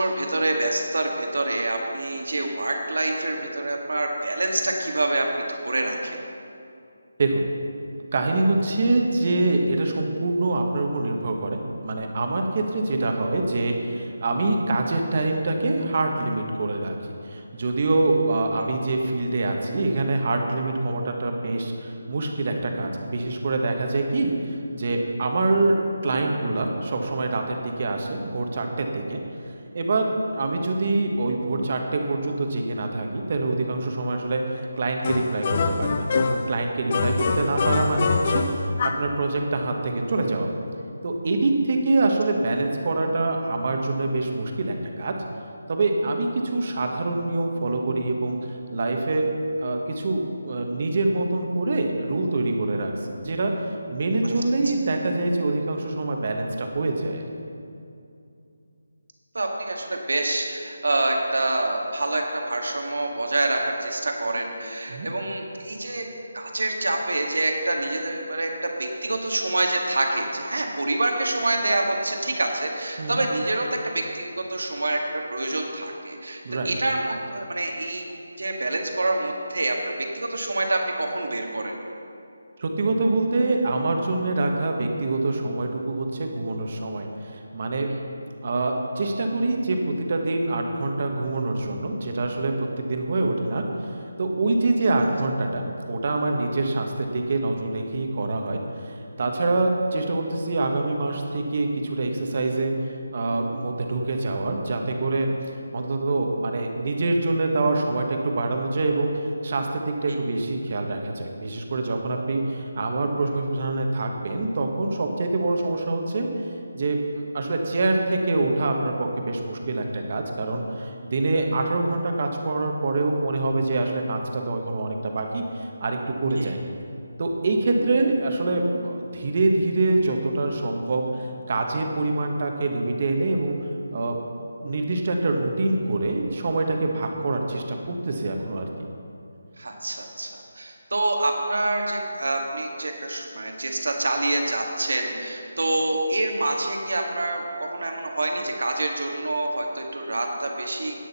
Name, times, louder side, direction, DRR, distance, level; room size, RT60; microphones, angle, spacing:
voice 1, 0.0-6.2 18.6-18.7 59.3-66.1 66.3-78.1 78.4-81.7 110.1-110.2 126.3-126.5 139.6-151.0, right 2 dB, 80° right, 2 dB, 1.7 m, -26 dB
voice 2, 8.1-29.2 29.7-38.5 38.8-40.5 41.0-45.1 45.7-48.4 48.7-49.3 49.6-53.5 53.9-57.2 64.9-65.1 73.0-73.2 76.4-76.7 82.6-87.9 88.4-102.7 103.1-105.3 105.7-116.3 116.7-126.6 127.2-133.6 133.9-134.2 134.6-138.7, right 2 dB, 45° right, 3 dB, 1.3 m, -25 dB
sound 1, 35.0-36.5 36.9-39.1, left 4 dB, 35° left, 0.6 m, -24 dB
17.5 x 6.3 x 4.2 m, 2.5 s
figure-of-eight pair, 170°, 0 cm